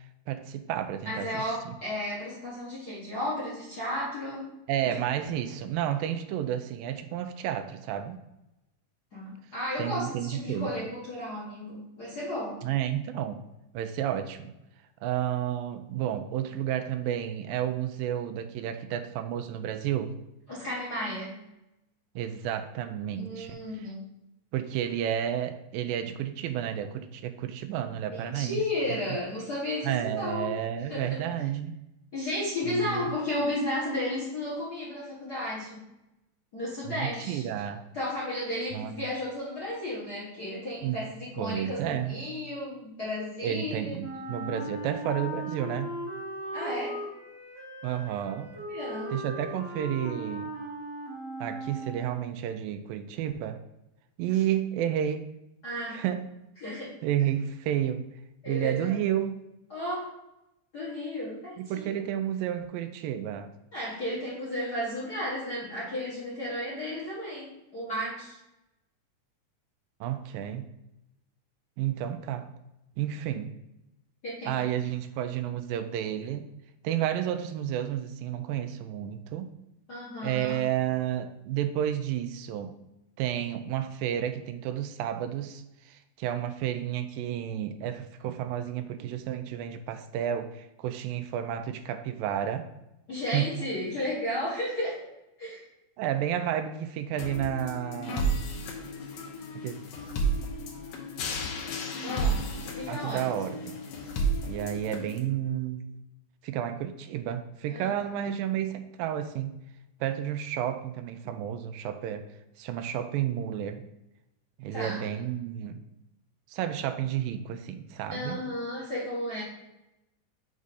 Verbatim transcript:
participar, pra tentar Mas é, ó- assistir. é apresentação de quê? De óperas, de teatro? É, mais isso. Não, tem de tudo, assim. É tipo um anfiteatro, sabe? Tá. Ah, eu Tem, gosto tem desse de tipo de tudo. rolê cultural, amigo. Vai ser bom. É, então, vai ser ótimo. Ahn, bom, outro lugar também é o museu daquele arquiteto famoso no Brasil. Oscar Niemeyer. Exatamente. Hum, Porque ele é, ele é de Curitiba, né? Ele é, curiti é curitibano, ele é paranaense. mentira! Não sabia disso, não. É verdade. Gente, que bizarro, E porque o bisneto dele estudou comigo na faculdade, no Sudeste. mentira. Então a família dele Olha, viajou todo o Brasil, né? Porque ele tem hum, peças pois icônicas no é. Rio, Ele tem Brasília. no Brasil, até fora do Brasil, né? Ah, é? Aham. Não sabia, Deixa eu não. até conferir aqui se ele realmente é de Curitiba. Ih, errei. Ah, Errei feio. Ele ele é é do de... Rio. Oh, do Rio, E por que ele pertinho. tem um museu em Curitiba? É, porque ele tem museu em vários lugares, né? Aquele de Niterói é dele também. O MAC. Ok, então tá. Enfim. Aí a gente pode ir no museu dele. Tem vários outros museus, mas assim, eu não conheço muito. Aham. É, Depois disso, tem uma feira que tem todos os sábados, que é uma feirinha que é- ficou famosinha porque justamente vende pastel, coxinha em formato de capivara. Gente, que legal. É bem a vibe que fica ali na. Aquele Ah, fica formato da onde? ordem. E aí é bem. Fica lá em Curitiba. Fica numa região meio central, assim. Perto de um shopping também famoso. Um shopping. Se chama Shopping Muller. Ele é Tá. bem. Sabe, shopping de rico, assim, sabe? Aham, sei como é.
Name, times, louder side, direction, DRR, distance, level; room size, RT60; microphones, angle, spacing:
voice 1, 0.3-1.4 4.7-8.2 9.8-10.7 12.6-13.4 13.7-14.5 15.0-20.1 22.2-23.6 24.5-28.6 29.8-31.7 32.7-33.1 36.9-37.9 38.7-38.9 40.8-41.0 41.4-42.2 43.4-45.9 47.8-48.5 49.1-50.5 51.4-53.6 54.2-55.3 55.9-56.2 57.0-58.1 58.5-59.4 61.6-63.5 70.0-70.7 71.8-72.5 73.0-73.5 74.5-76.5 76.8-79.5 80.2-82.7 83.2-92.7 93.3-93.5 96.0-98.5 99.6-99.8 102.9-103.8 104.4-106.0 106.4-109.6 110.0-112.3 112.6-113.8 114.6-115.9 116.5-118.4, right 10 dB, 85° right, 9 dB, 2.3 m, -31 dB
voice 2, 1.0-4.5 4.8-4.9 9.1-12.6 20.5-21.4 23.2-24.1 28.1-30.5 30.9-31.3 32.1-35.8 36.5-37.4 37.9-44.0 46.5-47.0 48.7-49.2 55.6-56.0 56.6-56.9 58.4-58.9 59.7-60.1 60.7-62.0 63.7-68.4 74.2-74.5 79.9-80.6 93.1-95.1 95.4-95.7 102.0-103.3 107.7-107.9 114.7-115.1 118.1-119.4, left 1 dB, 50° left, -7 dB, 1.2 m, -33 dB
Wind instrument woodwind instrument, 44.0-52.3, right 1 dB, 15° right, 1.0 m, -38 dB
sound 1, 97.2-105.2, right 2 dB, 65° left, 1.9 m, -32 dB
6.2 x 4.8 x 4.1 m, 0.91 s
omnidirectional pair, 4.0 m